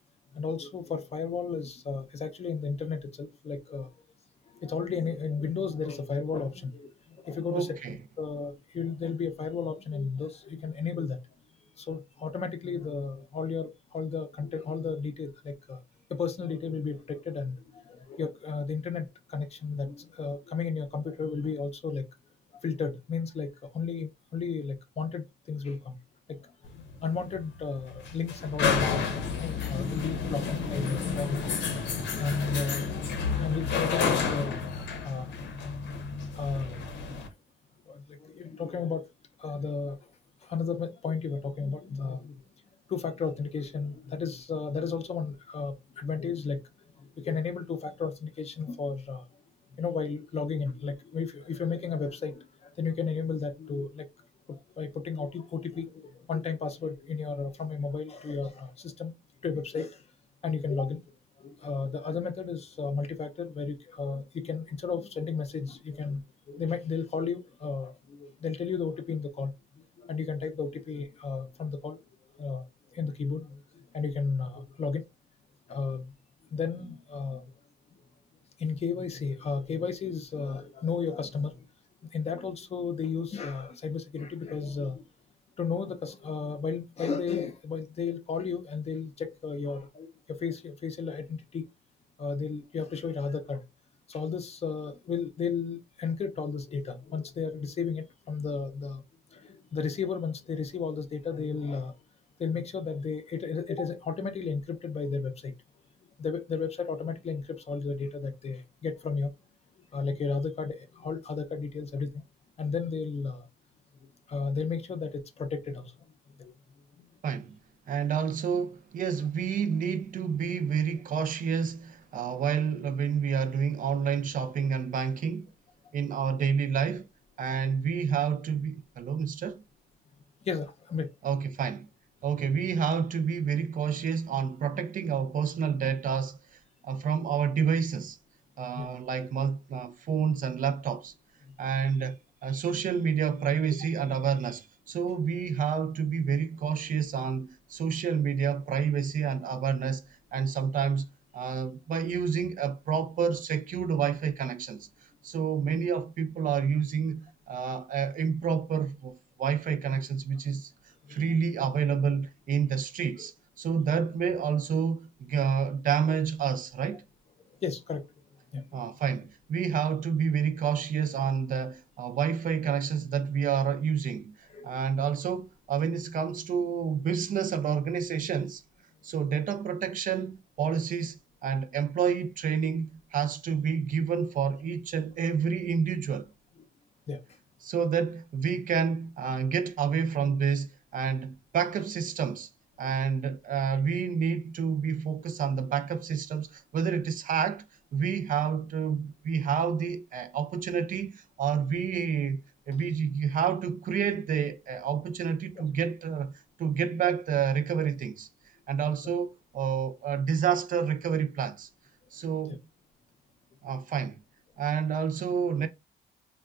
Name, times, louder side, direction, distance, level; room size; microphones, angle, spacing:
voice 1, 0.3-3.9 4.6-6.9 7.2-7.8 8.2-11.2 11.8-15.8 16.1-17.6 17.9-22.0 22.6-26.0 26.3-26.4 27.0-29.1 29.4-31.4 32.2-32.8 33.4-34.7 35.0-35.3 36.3-36.8 37.9-39.0 39.4-40.0 40.5-42.3 42.9-46.6 47.2-49.2 49.7-52.4 52.8-54.1 54.5-59.1 59.4-60.0 60.4-61.0 61.4-66.2 66.5-69.5 70.0-72.0 72.4-72.6 72.9-73.6 73.9-75.0 75.7-76.1 76.5-77.5 78.6-81.5 82.1-85.0 85.6-91.7 92.2-93.6 94.1-99.0 99.3-99.4 99.7-101.9 102.4-105.5 106.2-109.3 109.9-112.2 112.6-113.5 114.3-115.9 116.4-116.5 130.5-131.1 138.8-138.9 167.6-168.0 168.5-168.8 174.5-174.7 187.1-187.2, left 5 dB, 35° left, 0.5 m, -33 dB
voice 2, 7.5-8.0 117.2-117.5 117.9-125.5 125.9-127.1 127.4-129.6 131.2-131.9 132.2-136.4 136.8-138.2 138.6-141.1 141.6-150.0 150.3-151.1 151.3-154.9 155.2-160.7 161.1-167.0 168.7-174.3 174.6-178.6 179.0-186.3 187.6-192.5 192.8-197.6 197.9-202.4 202.7-206.3 206.6-208.3 208.7-211.7 212.1-212.6 213.6-214.2 214.6-215.7, right 7 dB, 45° right, 0.4 m, -29 dB
sound 1, 26.6-37.3, left 5 dB, 85° left, 0.7 m, -31 dB
3.5 x 2.2 x 2.3 m
cardioid pair, 135°, 19 cm